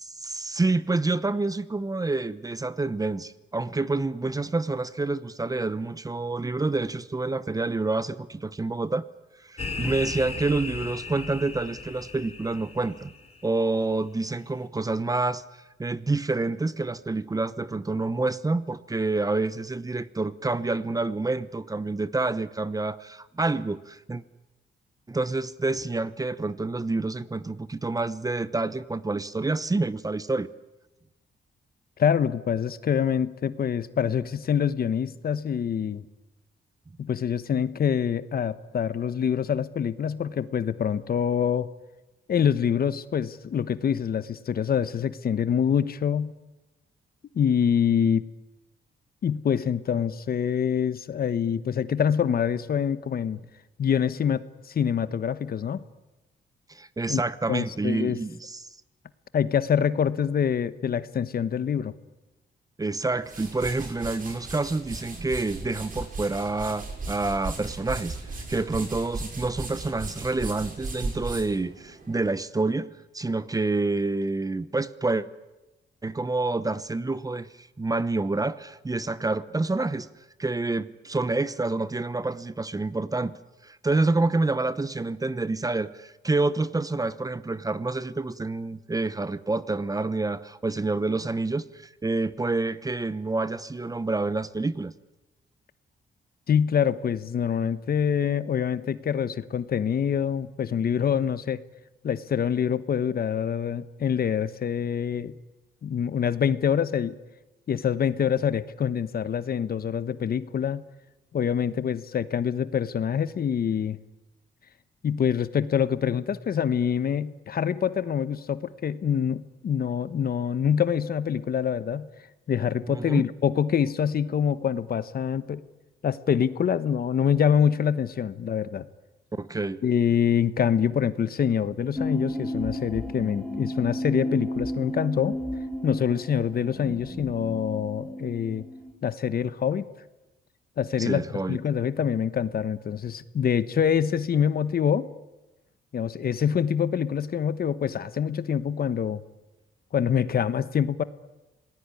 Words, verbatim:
Sí, pues yo también soy como de, de esa tendencia, aunque pues muchas personas que les gusta leer mucho libros, de hecho estuve en la Feria del Libro hace poquito aquí en Bogotá y me decían que los libros cuentan detalles que las películas no cuentan, o dicen como cosas más eh, diferentes que las películas de pronto no muestran, porque a veces el director cambia algún argumento, cambia un detalle, cambia algo. Entonces decían que de pronto en los libros se encuentra un poquito más de detalle en cuanto a la historia. Sí, me gusta la historia. Claro, lo que pasa es que obviamente, pues para eso existen los guionistas y y, pues ellos tienen que adaptar los libros a las películas porque pues de pronto en los libros, pues lo que tú dices, las historias a veces se extienden mucho y, y pues entonces ahí pues hay que transformar eso en como en guiones cima- cinematográficos, ¿no? Exactamente. Y, y Entonces hay que hacer recortes de, de la extensión del libro. exacto, y por ejemplo, en algunos casos dicen que dejan por fuera a personajes, que de pronto no son personajes relevantes dentro de, de la historia, sino que pues pueden como darse el lujo de maniobrar y de sacar personajes que son extras o no tienen una participación importante. Entonces eso como que me llama la atención entender y saber qué otros personajes, por ejemplo, en Harry, no sé si te gusten eh, Harry Potter, Narnia o El Señor de los Anillos, eh, puede que no haya sido nombrado en las películas. Sí, claro, pues normalmente obviamente hay que reducir contenido, pues un libro, no sé, la historia de un libro puede durar en leerse unas veinte horas y, y esas veinte horas habría que condensarlas en dos horas de película. Obviamente pues hay cambios de personajes y, y pues respecto a lo que preguntas, pues a mí me Harry Potter no me gustó porque no, no, no, nunca me he visto una película, la verdad, de Harry Potter y lo Ujú. poco que he visto así como cuando pasan pe- las películas, no, no me llama mucho la atención, la verdad. Ok, Y en cambio, por ejemplo, El Señor de los Anillos sí es una serie que me, en- es una serie de películas que me encantó. No solo El Señor de los Anillos, sino eh, la serie El Hobbit. La serie y sí, las el tres Hobbit. películas de Hobbit también me encantaron. Entonces, de hecho, ese sí me motivó. Digamos, ese fue un tipo de películas que me motivó, pues hace mucho tiempo cuando, cuando me quedaba más tiempo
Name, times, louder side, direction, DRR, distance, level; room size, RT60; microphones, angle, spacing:
voice 1, 0.0-9.0 9.4-13.1 13.4-15.4 15.8-24.2 25.1-30.5 56.7-58.6 62.8-68.2 68.5-75.3 76.0-80.1 80.4-83.4 83.6-94.9 122.9-123.2 129.3-129.8 141.0-141.6, right 3 dB, 20° right, 15 dB, 1.0 m, -28 dB
sound 1, 9.6-13.5, left 4 dB, 35° left, 3.0 m, -36 dB
voice 2, 32.0-36.1 37.0-41.7 42.3-46.3 47.3-48.2 49.2-53.4 53.8-55.8 57.1-57.2 57.5-58.2 59.3-61.9 96.5-101.6 102.0-105.3 105.8-107.1 107.7-110.8 111.3-114.0 115.0-122.1 122.5-125.6 126.0-128.9 129.8-135.4 135.8-138.6 139.0-139.8 140.8-141.2 141.5-145.1 145.9-149.2 149.9-151.0, left 8 dB, 55° left, 14 dB, 1.2 m, -25 dB
sound 2, 63.0-72.4, right 3 dB, 50° right, 6.7 m, -37 dB
sound 3, 132.0-138.9, equal, 5° left, 5.4 m, -33 dB
27.5 x 19.5 x 9.9 m, 1.0 s
cardioid pair, 95°, 18 cm